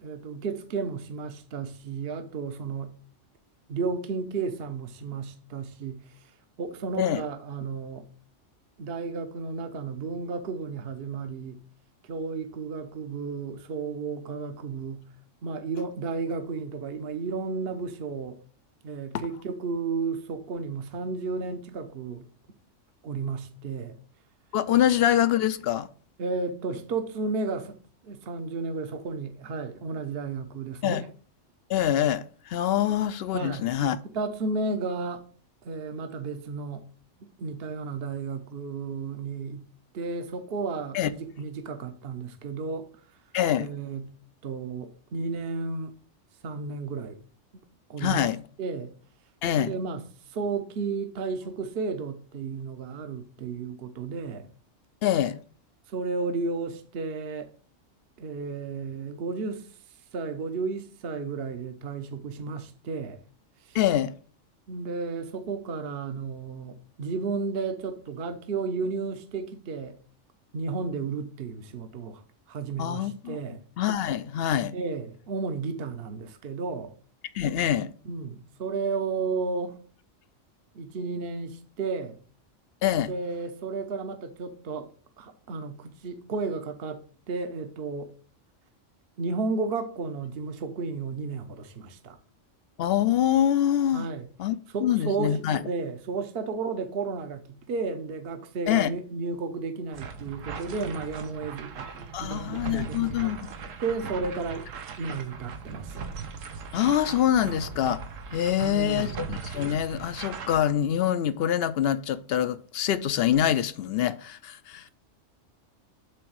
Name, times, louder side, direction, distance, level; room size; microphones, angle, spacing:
voice 1, 0.0-2.9 3.7-6.0 6.6-8.0 8.8-11.6 12.0-15.0 15.4-18.4 18.8-22.3 23.0-24.0 26.2-27.8 28.0-31.1 33.3-33.7 34.0-35.2 35.6-36.9 37.2-39.7 39.9-42.9 43.6-44.1 44.4-45.9 46.4-47.2 47.5-47.6 47.9-48.2 48.6-48.9 49.5-50.0 50.3-54.5 55.9-57.5 58.2-59.7 60.1-63.2 63.7-63.8 64.7-70.0 70.5-72.2 72.5-73.6 74.7-76.9 78.0-79.8 80.7-82.2 83.1-84.9 85.2-88.1 89.2-92.2 93.9-94.3 94.7-103.3 103.8-104.7 105.0-106.0 108.6-109.2, right 4 dB, 55° right, 1.0 m, -33 dB
voice 2, 24.5-25.9 30.8-31.0 31.7-34.0 40.9-41.1 43.3-43.7 48.0-48.4 49.4-49.7 55.0-55.4 63.7-64.1 72.8-73.4 73.8-74.7 77.3-77.9 82.8-83.1 92.8-94.1 94.4-95.6 98.7-98.9 102.1-103.5 106.7-108.0 108.3-114.9, left 10 dB, 65° left, 0.7 m, -25 dB
sound 1, 99.9-110.6, right 6 dB, 80° right, 1.2 m, -39 dB
7.9 x 3.4 x 6.3 m
omnidirectional pair, 1.3 m